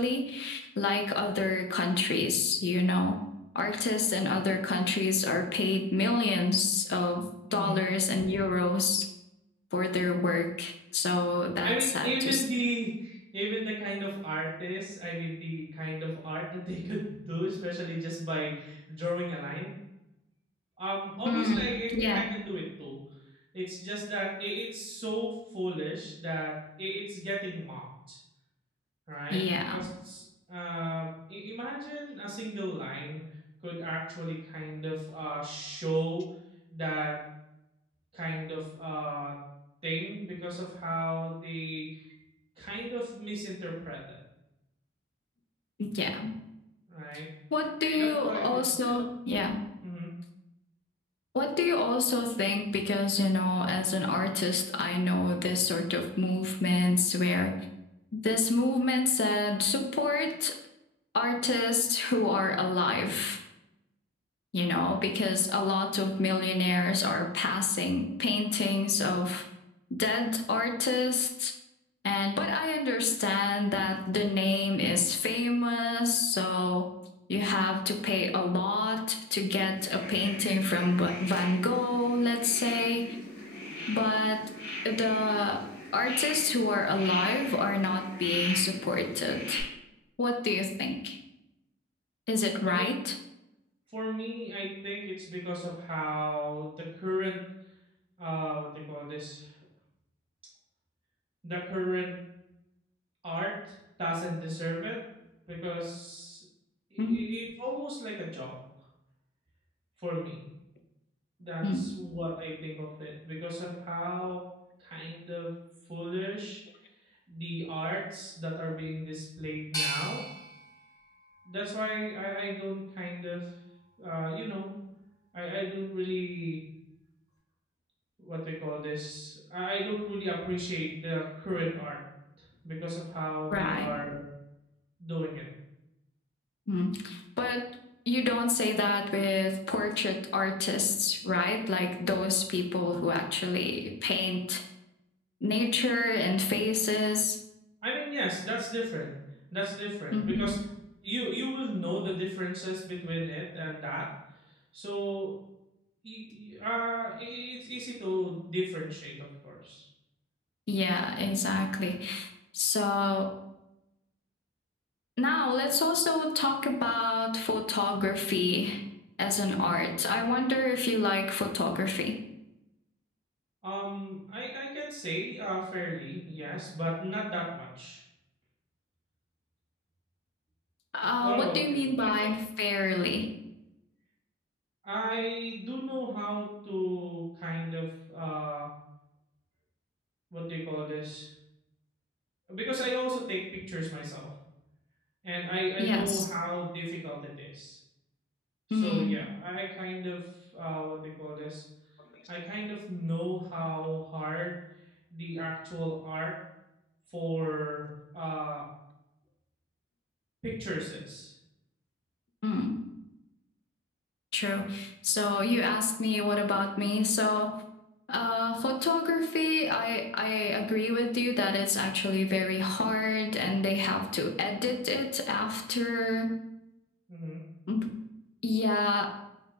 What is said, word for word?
like other countries, you know. Artists in other countries are paid millions of dollars and euros for their work. So I that's mean, sad to even see. the even the kind of artists, I mean, the kind of art that they could do, especially just by drawing a line. Um, obviously, I, Mm, I think I yeah. can do it too. It's just that i- it's so foolish that i- it's getting mocked, right? Yeah. Because um, i- imagine a single line could actually kind of uh show that kind of uh thing because of how they kind of misinterpret it, Yeah. right? What do you That's why. also, yeah. Mhm. What do you also think? Because, you know, as an artist, I know this sort of movements where this movement said support artists who are alive, you know, because a lot of millionaires are passing paintings of dead artists. And but I understand that the name is famous, so you have to pay a lot to get a painting from Van Gogh, let's say. But the artists who are alive are not being supported. What do you think? Is it I mean, right? for me, I think it's because of how the current uh what they call this, the current art doesn't deserve it, because i- it's almost like a joke for me. That's Mm. what I think of it, because of how kind of foolish the arts that are being displayed now. That's why I, I don't kind of uh you know, I, I don't really, what we call this, I I don't really appreciate the current art because of how they Right. are doing it. Mm. But you don't say that with portrait artists, right? Like those people who actually paint nature and faces. I mean, yes, that's different. That's different because Mhm. you you will know the differences between it and that. So y- y- uh i- it's easy to differentiate, of course. Yeah, exactly. So now let's also talk about photography as an art. I wonder if you like photography. Um I I can say uh fairly, yes, but not that much. Uh, What what do about you you? mean by fairly? I do know how to kind of uh what do you call this? Because I also take pictures myself, and I I know Yes. how difficult it is. So yeah, Mm-hmm. I kind of uh what they call this, I kind of know how hard the actual art for uh pictures is. Mm. True. So you asked me what about me. So uh, photography, I I agree with you that it's actually very hard, and they have to edit it after. Mm-hmm. Yeah,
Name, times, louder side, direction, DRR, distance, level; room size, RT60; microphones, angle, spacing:
voice 1, 0.0-3.2 3.5-9.1 9.7-12.4 21.2-21.7 21.9-22.3 29.3-29.8 45.8-46.3 47.5-49.6 51.3-57.5 58.1-60.5 61.1-63.4 64.5-69.5 69.9-71.5 72.0-76.9 77.3-83.2 83.9-84.4 84.8-85.6 85.9-89.6 90.2-91.2 92.3-93.2 107.0-107.2 111.6-111.9 133.5-133.9 136.7-137.6 138.1-144.6 145.4-147.4 150.1-150.5 160.7-162.3 162.5-163.3 165.2-168.8 169.2-172.2 180.9-183.3 195.8-196.3 198.7-199.2 202.1-202.2 212.4-212.8 214.3-217.6 218.1-226.3 227.7-227.9 228.4-229.1, left 3 dB, 65° left, 5 dB, 0.4 m, -28 dB
voice 2, 11.6-19.7 20.8-23.0 23.5-28.2 29.1-33.2 33.6-36.3 36.7-37.2 38.1-39.3 39.8-42.1 42.6-44.2 46.9-47.3 48.0-48.9 49.8-50.1 92.6-92.8 93.9-97.4 98.2-99.5 101.4-102.1 103.2-105.0 105.5-106.4 106.9-108.6 110.0-110.4 111.4-114.4 114.8-115.5 115.9-116.6 117.3-120.2 121.4-123.5 124.0-124.7 125.3-126.6 128.2-132.0 132.4-134.2 135.0-135.5 147.8-149.2 149.5-150.6 151.0-154.1 154.7-155.3 156.0-159.9 169.5-169.7 173.6-178.0 181.2-181.8 184.8-188.7 190.3-191.3 192.5-194.3 195.2-197.8 198.7-200.3 200.5-201.6 202.3-204.6 205.1-206.3 207.1-208.6 210.4-211.3 227.1-227.4, equal, 30° right, -4 dB, 1.1 m, -35 dB
sound 1, 79.8-89.6, left 2 dB, 85° left, 1.3 m, -39 dB
sound 2, 119.7-122.7 123.2-124.0, right 1 dB, 20° left, 0.6 m, -40 dB
5.5 x 2.9 x 2.3 m, 0.86 s
head